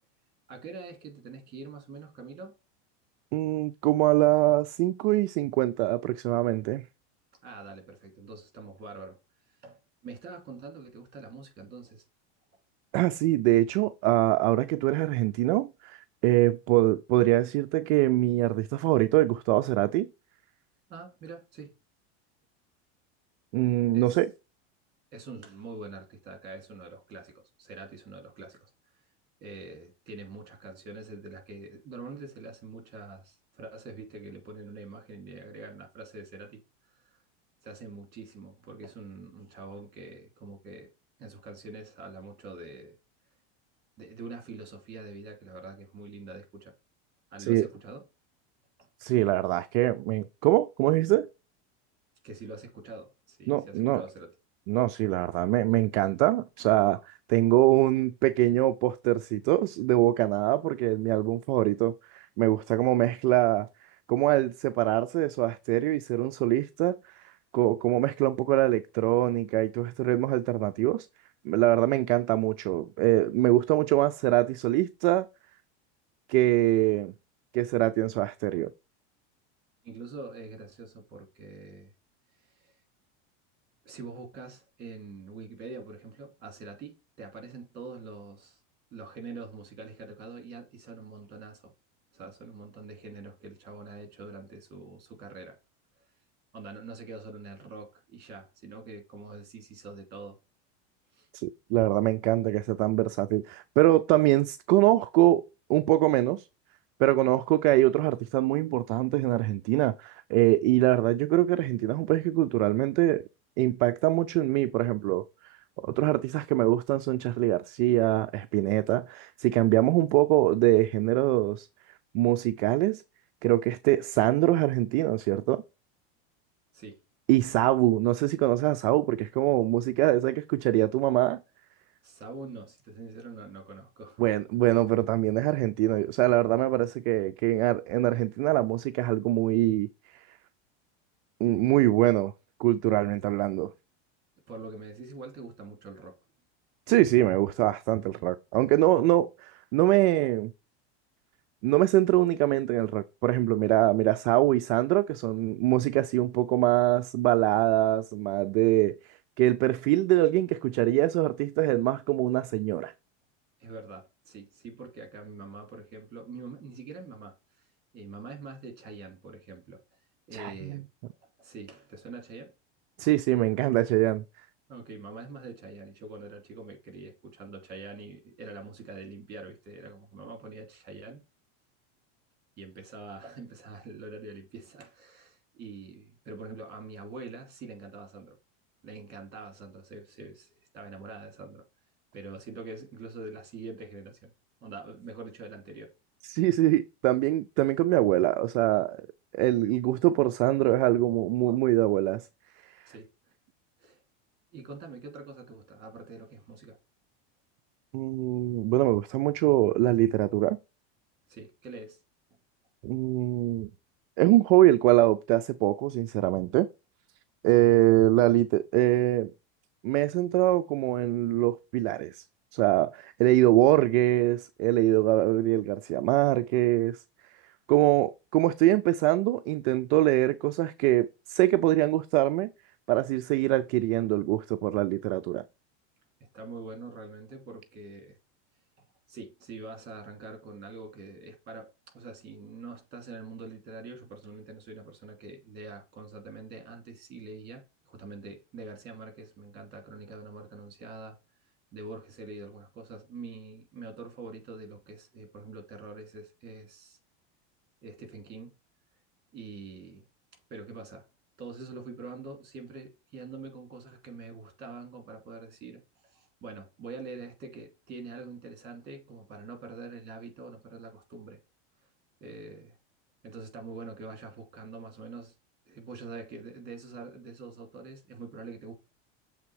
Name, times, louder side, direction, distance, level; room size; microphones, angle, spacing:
voice 1, 0.5-2.5 7.4-9.2 9.6-12.0 20.9-21.8 23.9-24.2 25.1-29.0 29.4-36.6 37.6-40.9 41.2-43.0 44.0-46.7 47.3-48.0 48.8-48.9 52.2-54.3 56.6-56.7 79.8-81.9 82.3-82.7 83.8-88.6 88.9-91.7 92.1-95.6 96.5-100.4 101.1-101.3 126.7-127.0 132.0-134.2 144.5-146.2 163.6-167.7 167.9-169.8 170.3-170.8 171.4-172.5 174.7-181.2 182.6-188.4 188.8-190.5 190.7-191.6 192.1-194.3 194.6-195.9 202.9-203.1 203.8-204.0 204.5-206.8 211.3-212.0 236.2-238.2 238.8-251.2 251.7-257.0 257.8-258.5 259.3-260.0 260.5-261.1 261.4-271.4 272.2-272.8 273.2-275.3 275.7-278.7, right 4 dB, 30° right, 2.9 m, -44 dB
voice 2, 3.3-6.9 12.9-16.0 16.2-20.1 23.5-24.3 47.5-47.7 49.0-51.3 53.5-54.0 54.7-63.7 64.1-67.0 67.5-71.1 71.4-75.3 76.3-77.1 77.5-78.7 101.3-105.4 105.7-106.5 107.0-113.2 113.6-115.2 115.8-121.7 122.1-123.0 123.4-125.6 127.3-131.4 134.2-139.9 141.4-142.3 142.6-143.7 146.9-150.5 151.6-159.0 159.4-162.9 170.3-170.8 173.0-174.2 196.3-199.1 199.3-202.3 207.9-210.6 212.8-213.7 214.2-216.7 217.4-219.3 219.8-222.2 222.5-227.0 227.7-232.5 232.9-235.4, right 17 dB, 45° right, 0.4 m, -24 dB
7.1 x 3.5 x 4.7 m
supercardioid pair, 150°, 34 cm